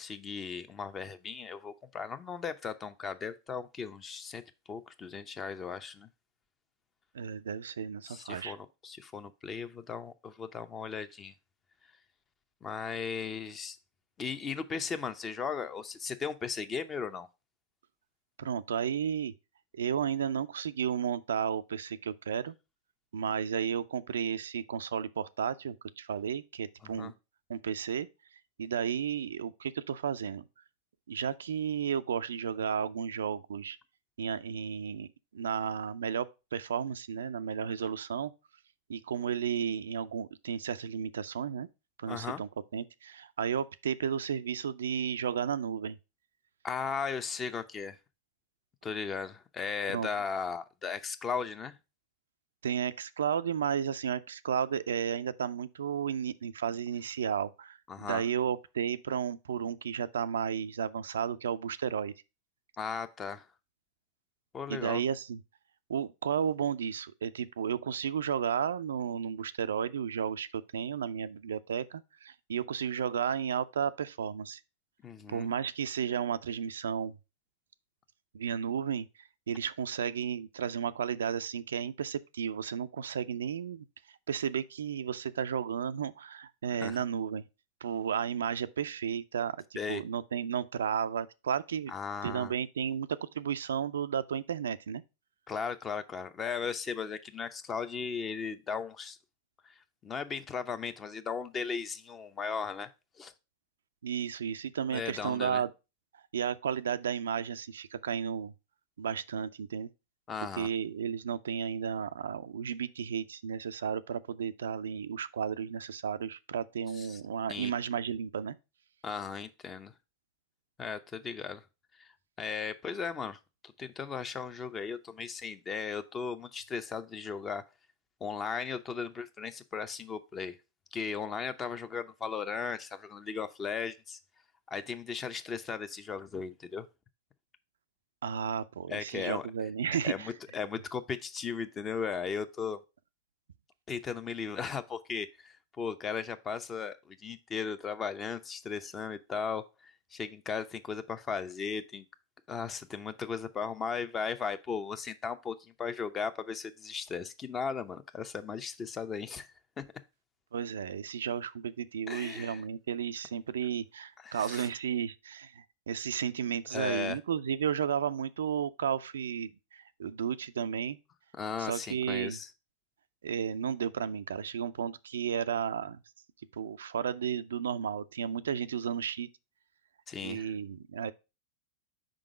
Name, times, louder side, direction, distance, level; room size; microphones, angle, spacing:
voice 1, 0.0-4.4 4.7-6.1 8.0-11.3 12.6-13.8 14.2-17.3 26.8-27.1 42.1-42.4 46.6-48.0 48.8-51.7 57.9-58.2 62.8-63.5 64.5-65.0 75.0-75.5 86.8-87.0 89.8-90.0 91.9-92.5 95.5-99.2 99.6-99.7 100.0-102.9 103.2-103.3 104.9-105.6 110.3-110.7 117.0-117.2 117.5-117.7 119.0-119.9 120.8-121.6 122.0-122.1 122.4-123.4 123.8-127.6 128.2-130.6 130.9-134.2 134.7-136.9 138.9-139.5 140.0-142.8 143.9-152.0 152.5-159.5 159.8-159.9 162.1-162.6 164.2-164.7 166.7-167.2 171.4-172.5 180.1-180.5, left 6 dB, 25° left, 0.6 m, -37 dB
voice 2, 7.1-8.6 18.4-19.3 19.7-22.5 23.1-27.1 27.5-28.1 28.6-30.4 31.1-33.8 34.2-35.1 35.3-38.3 38.9-41.7 42.0-46.0 49.9-50.1 52.6-62.1 64.7-65.4 65.9-74.6 75.3-77.2 78.3-79.1 79.5-83.8 84.3-87.4 87.8-91.9 92.2-95.0 104.0-105.7 106.3-108.5 109.0-109.9 110.6-118.5 138.2-140.3 160.5-171.0 171.6-172.4 173.2-176.0 176.5-179.3 180.2-181.1, right 8 dB, 75° right, 0.3 m, -33 dB
5.1 x 3.8 x 4.9 m
hypercardioid pair, 95°, 0 cm